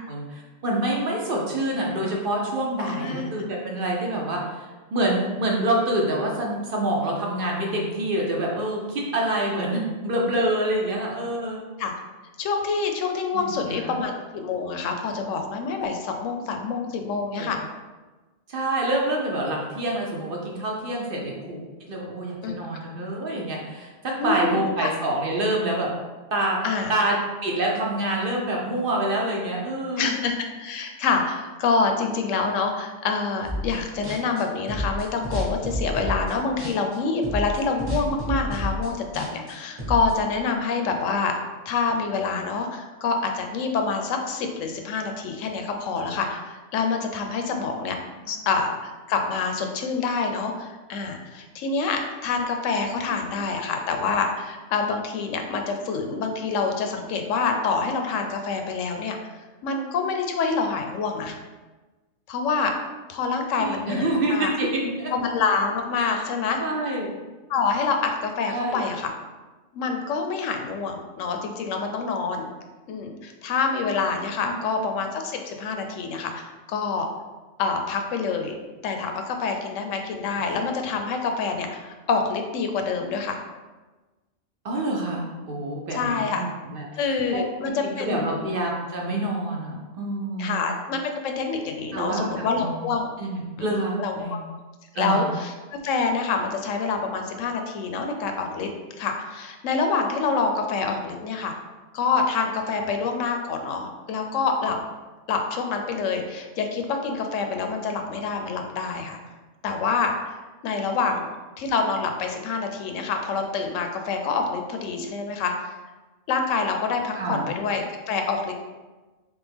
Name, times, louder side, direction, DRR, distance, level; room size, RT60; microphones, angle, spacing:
voice 1, 0.1-11.6 13.3-14.0 17.4-17.5 18.5-21.6 21.9-25.9 26.3-26.6 26.9-27.1 27.4-30.1 52.8-53.1 53.5-53.6 63.6-65.1 66.0-66.2 66.6-67.1 68.5-68.8 84.6-86.8 87.3-90.6 91.9-92.8 93.2-94.4 94.9-95.2 117.1-117.4, right 1 dB, 55° right, -1 dB, 0.8 m, -27 dB
voice 2, 2.8-3.3 11.8-11.9 12.4-17.6 21.2-21.3 22.4-22.5 24.2-24.9 26.6-26.9 30.0-41.3 41.7-48.0 48.3-59.2 59.6-61.3 62.3-62.7 63.1-64.5 65.1-66.6 67.5-69.1 69.7-72.5 72.9-77.1 77.6-78.6 78.8-83.4 85.9-86.4 86.9-88.4 90.4-93.1 93.6-93.7 94.0-94.4 94.9-98.7 99.0-101.5 101.9-104.8 105.3-109.2 109.6-110.4 110.6-111.3 111.6-115.7 116.3-118.5, left 4 dB, 85° left, 4 dB, 1.0 m, -26 dB
sound 1, 33.4-33.8 34.0-37.0 37.2-40.1, equal, 25° right, 0.9 m, -30 dB
3.5 x 3.3 x 3.4 m, 1.2 s
omnidirectional pair, 1.3 m